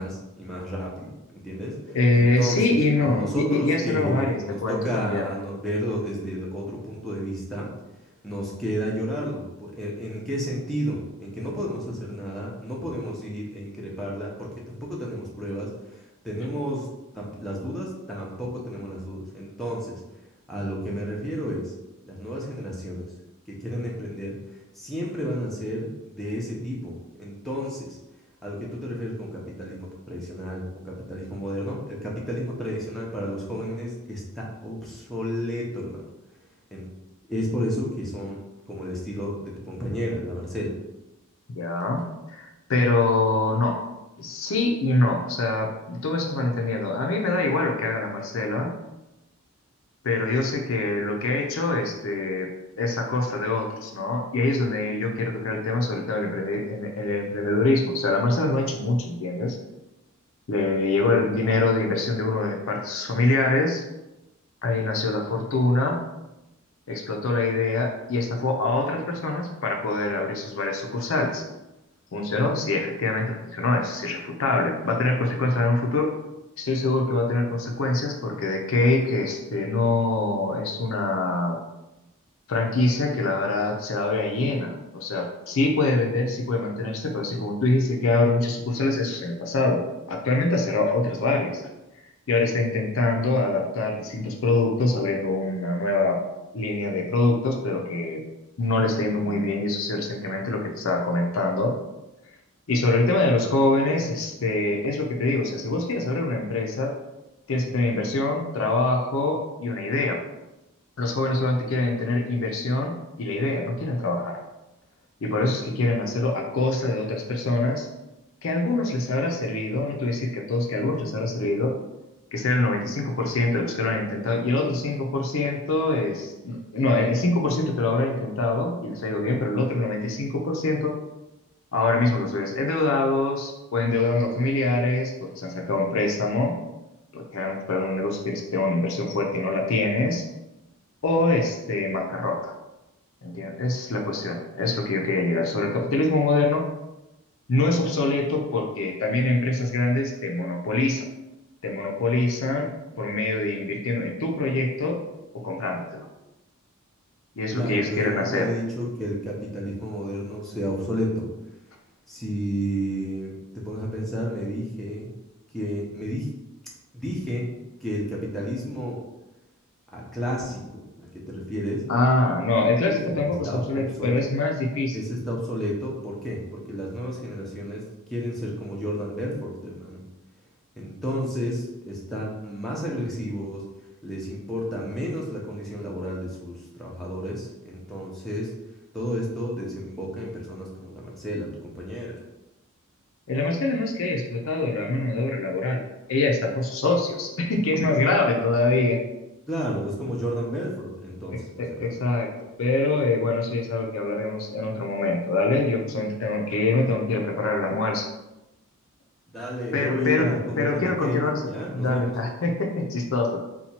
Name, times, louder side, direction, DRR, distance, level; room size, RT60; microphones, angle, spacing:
voice 1, 0.0-7.7 8.2-16.9 17.1-20.0 20.5-21.7 22.1-23.1 23.5-24.4 24.7-28.0 28.4-36.1 36.7-36.9 37.3-40.7 157.5-161.3 162.1-165.1 165.5-166.3 166.9-169.0 169.9-171.8 172.9-174.1 174.9-180.0 180.8-183.7 184.0-188.5 188.9-192.2 199.5-202.0 209.3-211.2 211.4-212.1, equal, ahead, -4 dB, 0.5 m, -31 dB
voice 2, 1.9-5.3 41.5-43.8 44.2-48.7 50.0-52.5 52.8-59.6 60.5-63.8 64.6-66.0 66.9-71.4 72.1-76.1 76.6-81.6 82.5-89.8 90.1-91.6 92.3-96.2 96.5-98.2 98.6-101.8 102.7-106.9 107.5-110.2 111.0-114.4 115.2-117.9 118.4-121.8 122.3-131.0 131.7-136.6 137.1-140.2 141.0-142.5 143.2-146.7 147.5-151.1 151.6-155.0 155.3-156.1 157.4-158.5 171.9-175.0 193.3-195.8 196.1-199.0 201.6-208.1 209.7-210.3 210.6-211.4 211.7-213.4, left 2 dB, 65° left, 2 dB, 0.5 m, -24 dB
2.8 x 2.3 x 4.2 m, 0.96 s
head